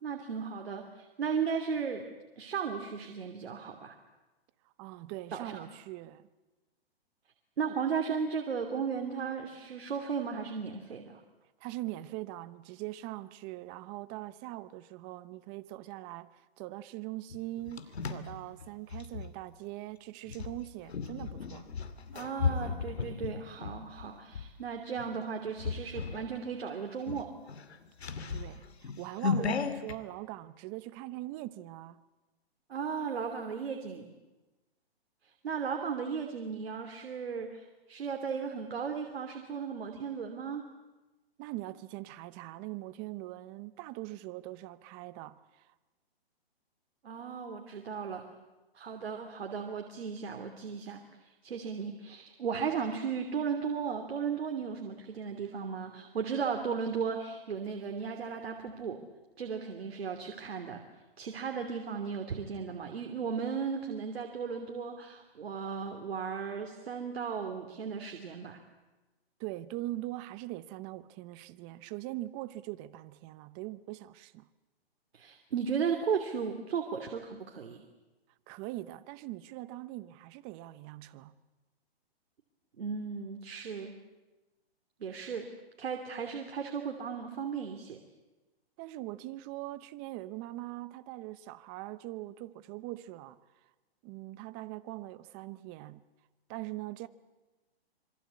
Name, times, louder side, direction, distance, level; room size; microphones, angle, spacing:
voice 1, 0.0-2.1 2.4-4.0 5.3-5.7 7.6-11.2 22.1-27.3 29.4-29.5 32.7-34.1 35.2-40.7 47.0-48.2 48.7-59.0 59.4-60.8 61.2-68.6 75.1-77.8 82.8-83.9 85.0-85.5 85.8-88.0, right 6 dB, 75° right, 3.1 m, -35 dB
voice 2, 4.8-6.3 11.6-21.7 28.0-32.0 41.4-45.7 69.4-74.5 78.5-81.4 88.8-93.4 94.0-96.0 96.5-97.1, right 17 dB, 20° right, 0.8 m, -42 dB
sound 1, 17.3-19.3 20.3-24.5 25.0-25.2 25.6-26.3 26.6-26.7 27.0-30.0, left 5 dB, 85° left, 2.7 m, -35 dB
26.5 x 23.5 x 8.4 m
hypercardioid pair, 150°, 31 cm